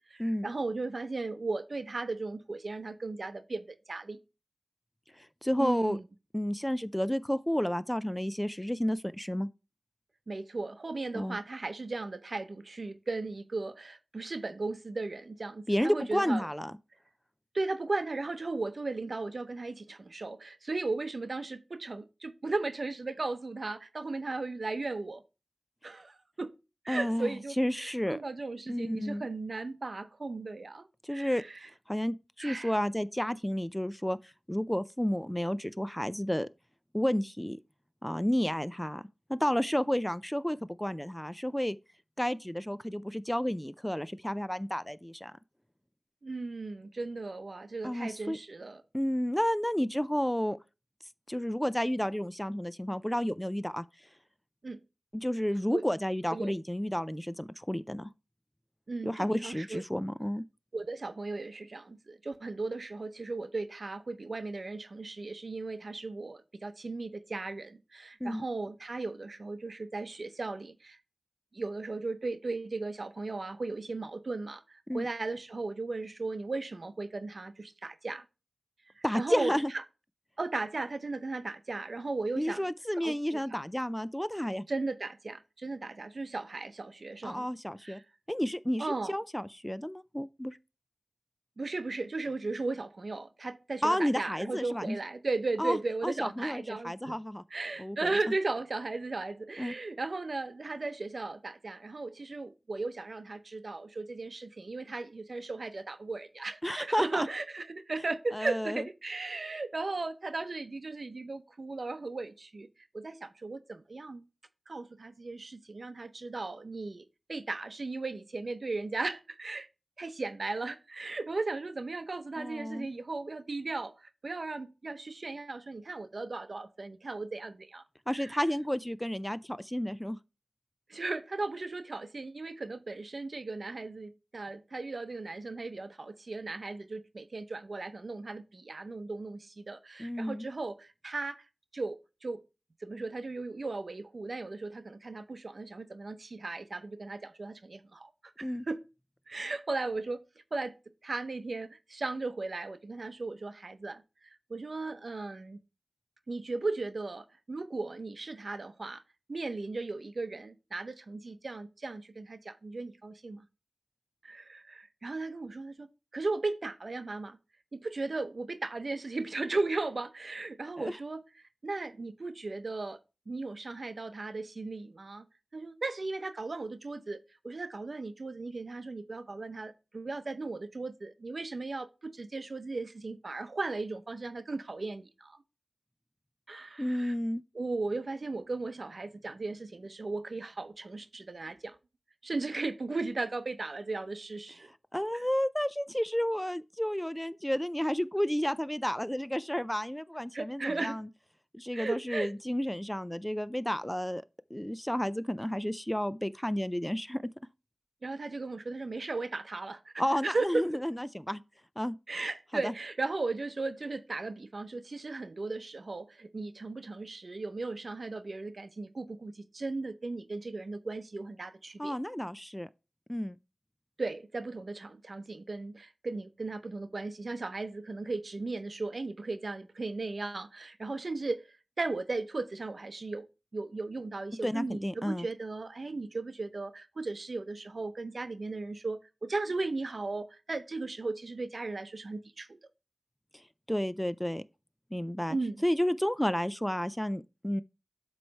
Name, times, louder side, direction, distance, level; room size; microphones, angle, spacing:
voice 1, 0.0-4.2 5.6-6.0 10.3-16.5 17.5-25.2 25.8-26.5 26.8-31.6 32.4-32.7 46.2-48.8 54.6-54.8 55.7-55.8 56.3-56.5 58.9-59.8 60.7-71.0 71.5-78.2 79.0-79.8 80.4-82.6 83.0-83.6 84.7-87.5 87.8-88.0 88.8-89.2 91.6-97.2 97.5-112.7 112.9-114.3 114.7-119.7 120.0-127.8 128.1-128.4 130.9-141.5 141.7-142.4 142.8-148.8 149.3-150.2 150.5-150.7 151.0-155.6 156.3-159.0 159.3-163.4 164.2-165.9 166.1-167.4 167.7-171.2 171.6-173.0 173.3-175.2 175.5-185.4 186.5-187.1 187.5-191.8 192.2-194.7 195.1-195.2 200.3-201.0 201.7-202.3 208.0-210.8 212.1-222.0 224.0-233.3 233.5-242.6 245.3-245.6, right 3 dB, 70° right, 0.7 m, -36 dB
voice 2, 5.2-6.0 6.3-9.5 11.1-11.4 15.7-16.7 26.9-28.2 28.7-29.2 31.0-31.4 31.9-34.2 34.5-36.5 36.9-37.6 38.0-39.0 39.3-41.8 42.2-45.3 47.8-48.4 48.9-50.6 51.3-53.8 55.1-58.1 59.0-60.4 68.2-68.4 74.9-75.1 79.0-79.7 82.4-84.6 87.2-88.0 88.3-90.6 93.8-95.0 95.6-95.8 96.0-97.4 97.8-98.0 99.6-99.7 106.6-107.3 108.3-108.8 122.4-122.9 128.1-130.2 140.0-140.4 148.4-148.6 170.8-171.0 186.8-187.4 194.9-201.1 201.5-204.2 204.5-207.2 210.0-211.4 211.8-212.0 212.6-212.7 221.8-222.7 223.1-223.4 234.4-235.3 243.7-244.4 244.9-245.4 245.6-247.6, equal, 10° left, 0.3 m, -31 dB
7.7 x 3.1 x 5.3 m
wide cardioid pair, 50°, 0 cm